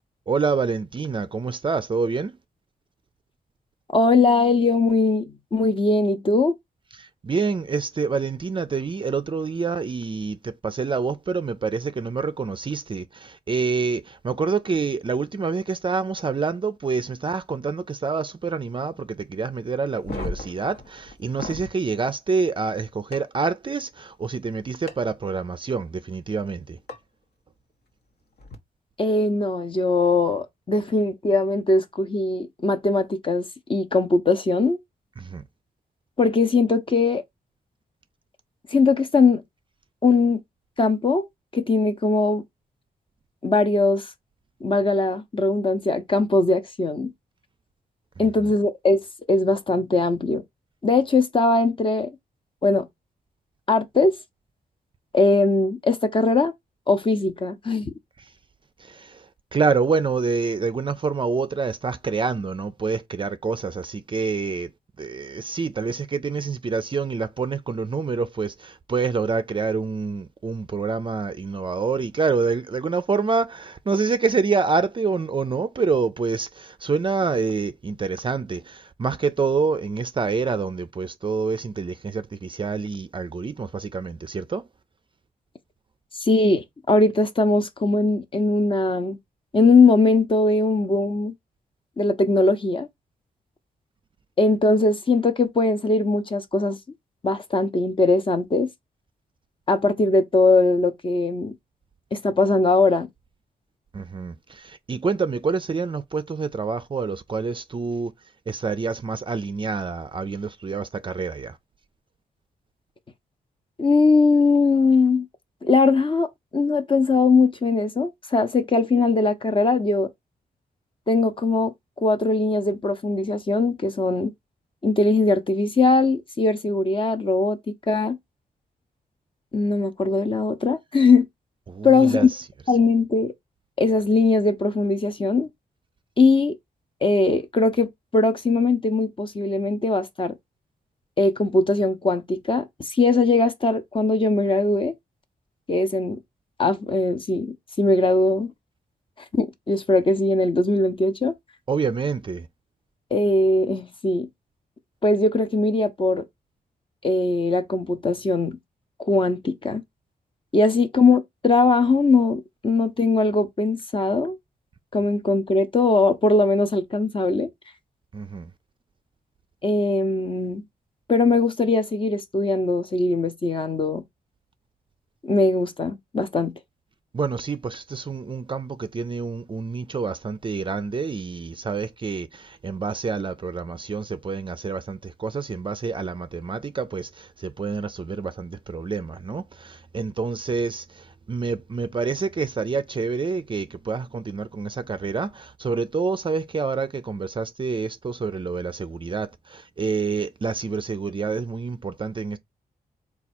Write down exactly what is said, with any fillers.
Hola Valentina, ¿cómo estás? ¿Todo bien? Hola, Elio, muy, muy bien. ¿Y tú? Bien, este, Valentina, te vi el otro día y te pasé la voz, pero me parece que no me reconociste. Eh, me acuerdo que la última vez que estábamos hablando, pues me estabas contando que estabas súper animada porque te querías meter a la universidad y no sé si es que llegaste a escoger artes o si te metiste para programación, definitivamente. Eh, no, yo definitivamente escogí matemáticas y computación Ujú. porque siento que siento que está en un campo que tiene como varios, valga la redundancia, campos de acción. Entonces es, es bastante amplio. De hecho, estaba entre, bueno, artes, em, esta carrera o física. Claro, bueno, de, de alguna forma u otra estás creando, ¿no? Puedes crear cosas, así que eh, sí, tal vez es que tienes inspiración y las pones con los números, pues puedes lograr crear un, un programa innovador y claro, de, de alguna forma, no sé si es que sería arte o, o no, pero pues suena eh, interesante. Más que todo en esta era donde pues todo es inteligencia artificial y algoritmos, básicamente, ¿cierto? Sí, ahorita estamos como en, en una, en un momento de un boom de la tecnología. Entonces siento que pueden salir muchas cosas bastante interesantes a partir de todo lo que mm, está pasando ahora. Ujú. Y cuéntame, ¿cuáles serían los puestos de trabajo a los cuales tú estarías más alineada habiendo estudiado esta carrera ya? Mm, la verdad, no he pensado mucho en eso. O sea, sé que al final de la carrera yo tengo como cuatro líneas de profundización que son inteligencia artificial, ciberseguridad, robótica, no me acuerdo de la otra, pero Uy, son las cibers. realmente esas líneas de profundización y eh, creo que próximamente, muy posiblemente, va a estar eh, computación cuántica. Si esa llega a estar cuando yo me gradúe, que es en, af- eh, sí, si me gradúo, yo espero que sí, en el dos mil veintiocho, Obviamente. eh, sí, pues yo creo que me iría por eh, la computación cuántica. Y así como trabajo, no, no tengo algo pensado como en concreto o por lo menos alcanzable. Ujú. Em, pero me gustaría seguir estudiando, seguir investigando. Me gusta bastante. Bueno, sí, pues este es un, un campo que tiene un, un nicho bastante grande y sabes que en base a la programación se pueden hacer bastantes cosas y en base a la matemática pues se pueden resolver bastantes problemas, ¿no? Entonces, me, me parece que estaría chévere que, que puedas continuar con esa carrera. Sobre todo, sabes que ahora que conversaste esto sobre lo de la seguridad, eh, la ciberseguridad es muy importante en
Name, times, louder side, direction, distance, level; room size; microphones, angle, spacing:
voice 1, 0.3-2.4 7.0-26.8 35.2-35.4 48.2-48.3 58.8-64.7 65.0-84.7 103.9-108.1 108.5-111.6 131.7-132.5 151.7-152.5 168.1-168.5 177.1-202.4, right 5 dB, 30° right, 0.4 m, -27 dB
voice 2, 3.9-6.5 29.0-34.8 36.2-37.2 38.7-39.4 40.0-40.4 40.8-41.2 41.5-42.4 43.4-44.1 44.6-47.1 48.2-50.4 50.8-52.1 52.6-52.9 53.7-54.1 55.1-56.5 56.9-57.9 86.2-89.2 89.5-91.3 92.0-92.9 94.4-96.8 97.2-98.7 99.7-101.5 102.1-103.1 113.8-115.3 115.6-116.3 116.5-120.1 121.1-121.7 122.0-124.3 124.8-128.2 129.5-131.2 131.8-132.3 132.7-133.3 133.8-135.5 136.2-136.6 137.0-140.3 141.2-142.6 142.9-144.9 145.7-146.2 146.6-148.5 149.4-151.3 153.1-154.3 155.0-156.2 157.0-158.6 159.0-159.8 160.5-164.4 164.9-167.5 169.6-170.6 171.1-174.0 175.2-176.5, left 3 dB, 30° left, 0.7 m, -20 dB
sound 1, 19.9-21.7 23.1-23.2 24.9-25.0 26.9-27.0 28.4-28.5, left 3 dB, 80° left, 1.1 m, -34 dB
4.0 x 2.4 x 4.3 m
cardioid pair, 100°, 16 cm